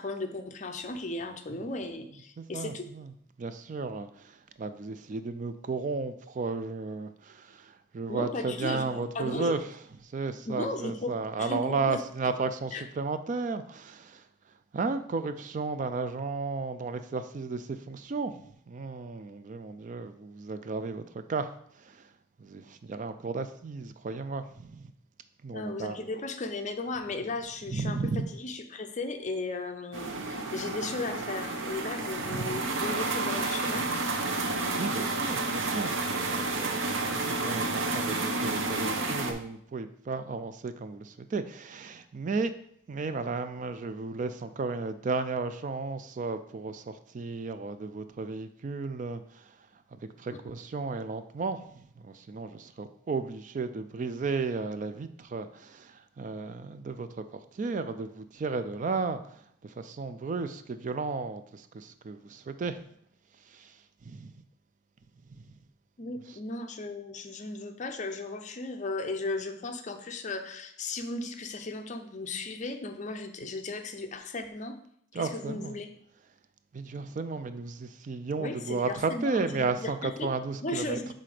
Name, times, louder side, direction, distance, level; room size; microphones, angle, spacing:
voice 1, 0.0-2.9 8.1-9.6 10.5-12.0 12.7-12.9 25.5-33.9 66.0-74.8 75.1-75.9 78.4-80.3 80.6-81.1, left 2 dB, 40° left, 0.6 m, -36 dB
voice 2, 2.4-3.1 3.4-4.1 4.6-9.6 10.1-14.2 14.7-18.4 18.7-21.0 21.3-21.5 22.4-24.9 25.4-26.0 27.7-28.3 32.3-32.6 34.3-37.0 37.3-42.5 42.9-49.2 50.2-51.6 52.0-57.1 57.6-59.2 59.8-62.8 64.1-64.3 75.1-75.7 76.7-81.1, right 4 dB, 40° right, 0.3 m, -34 dB
sound 1, 29.9-39.3, right 2 dB, 90° right, 0.8 m, -30 dB
5.8 x 3.8 x 4.9 m
head